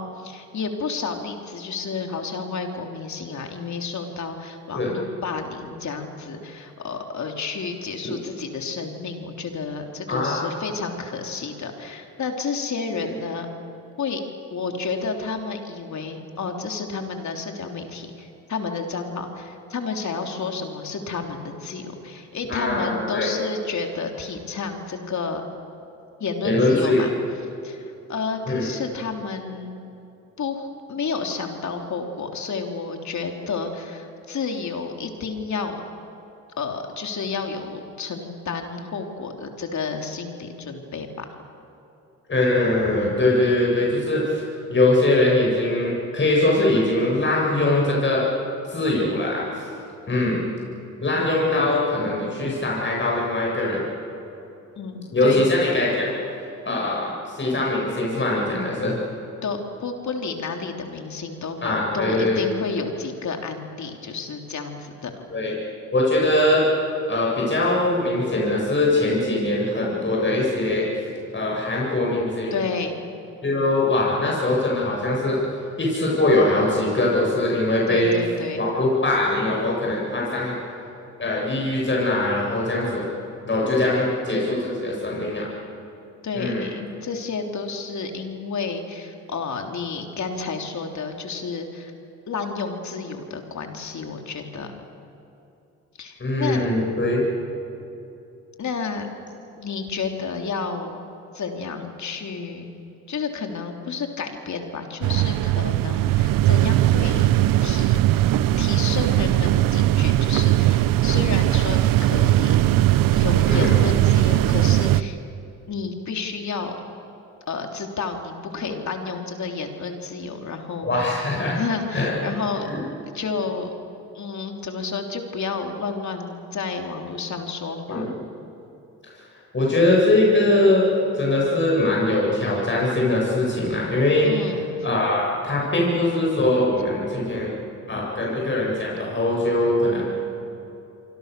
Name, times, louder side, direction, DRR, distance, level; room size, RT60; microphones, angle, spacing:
voice 1, 0.0-13.5 14.0-14.2 14.5-25.4 26.2-27.1 27.6-29.8 30.4-35.8 36.6-41.4 54.8-55.4 59.4-65.1 72.5-73.0 77.9-78.6 86.2-91.9 92.3-94.8 96.0-96.7 98.6-99.1 99.6-100.9 101.3-102.7 103.1-107.3 107.6-108.0 108.6-112.6 113.1-115.2 115.7-116.8 117.5-121.1 121.5-122.7 123.1-123.7 124.1-128.1 134.2-134.7, left 5 dB, 55° left, 4 dB, 3.5 m, -31 dB
voice 2, 10.1-10.5 22.5-23.3 26.4-27.0 28.5-28.7 42.3-48.2 48.7-49.7 50.1-50.5 51.0-53.9 55.1-56.1 56.6-58.9 61.6-62.4 65.3-65.5 65.9-66.7 67.1-70.9 71.3-72.6 73.4-75.4 75.8-78.2 78.6-80.6 81.2-83.1 83.4-85.5 86.3-86.6 96.2-97.3 113.5-113.8 120.8-121.6 121.9-122.1 122.7-122.8 127.9-128.1 129.5-134.3 134.8-137.5 137.9-140.1, left 2 dB, 35° left, -3 dB, 7.9 m, -22 dB
sound 1, 105.0-115.0, right 14 dB, 70° right, 0.9 m, -19 dB
27.5 x 24.5 x 6.9 m, 2.8 s
supercardioid pair, 60°, 35 cm